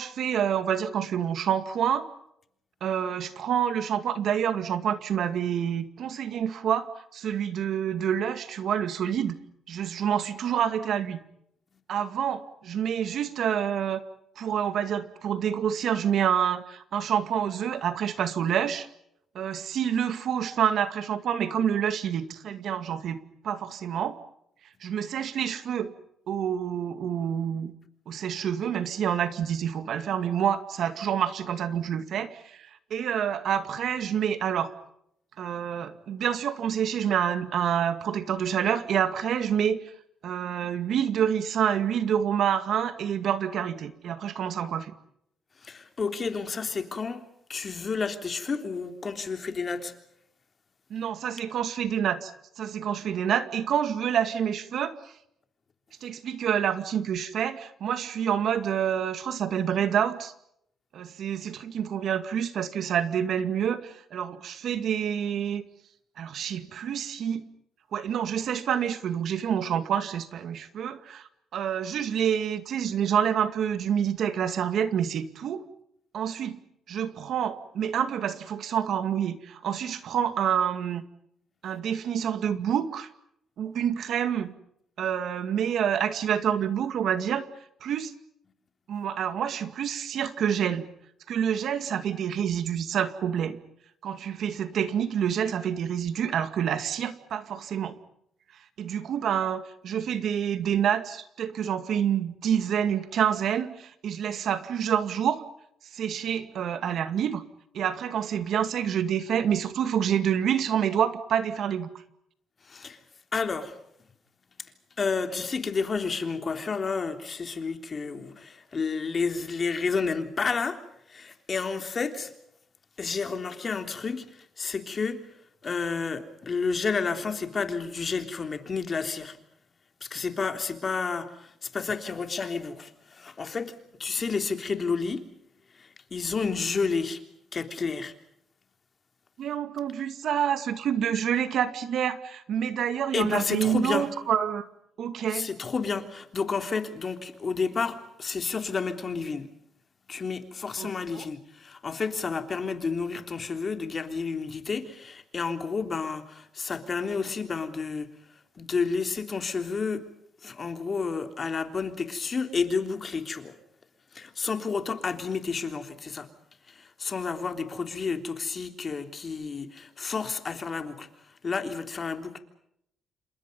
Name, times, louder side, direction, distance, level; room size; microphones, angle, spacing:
voice 1, 0.0-2.1 2.8-9.4 9.7-11.2 11.9-14.0 14.4-18.9 19.3-23.2 23.4-24.2 24.8-25.9 26.3-27.7 28.1-34.7 35.4-39.8 40.2-44.9 50.9-54.9 56.0-60.3 60.9-65.6 66.2-67.5 67.9-75.6 76.1-76.6 76.9-81.0 81.6-83.1 83.6-84.5 85.0-87.5 87.8-88.1 88.9-90.9 91.3-93.6 94.0-98.0 98.8-105.5 105.9-107.4 107.7-111.9 139.4-144.7 145.0-145.5 150.8-151.3, right 8 dB, 70° right, 2.1 m, -27 dB
voice 2, 45.6-47.2 47.5-49.9 112.7-113.0 113.3-113.8 115.0-120.8 121.1-122.3 123.0-124.2 124.6-125.2 125.6-129.4 130.0-133.7 134.0-135.2 135.8-137.2 137.5-138.1 143.1-144.1 145.3-149.5 150.1-158.1 158.6-160.0 160.4-163.5 164.1-166.3 166.7-171.1 171.4-172.4, left 5 dB, 40° left, 3.4 m, -30 dB
29.0 x 27.0 x 5.4 m
cardioid pair, 90°, 0 cm